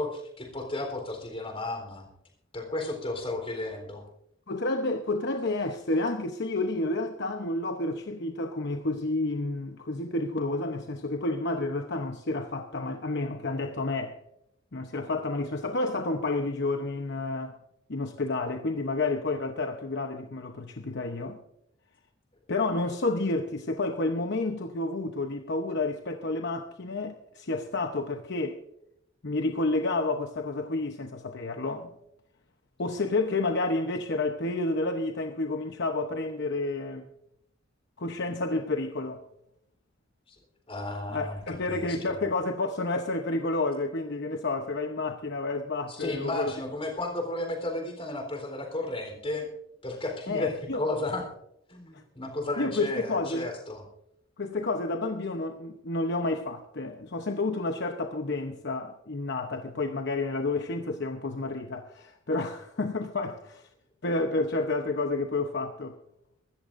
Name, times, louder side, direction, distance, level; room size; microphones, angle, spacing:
voice 1, 0.0-2.1 2.5-4.0 40.3-40.4 40.7-42.2 45.9-49.5 49.8-51.2 51.7-53.8, left 2 dB, 30° left, 3.8 m, -33 dB
voice 2, 4.5-14.2 14.7-17.5 17.9-21.4 22.5-28.6 29.2-31.9 32.8-37.1 38.0-39.2 41.1-46.5 50.3-50.8 52.6-53.5 54.4-63.6 64.0-66.0, left 2 dB, 55° left, 0.9 m, -30 dB
23.5 x 13.5 x 2.6 m
head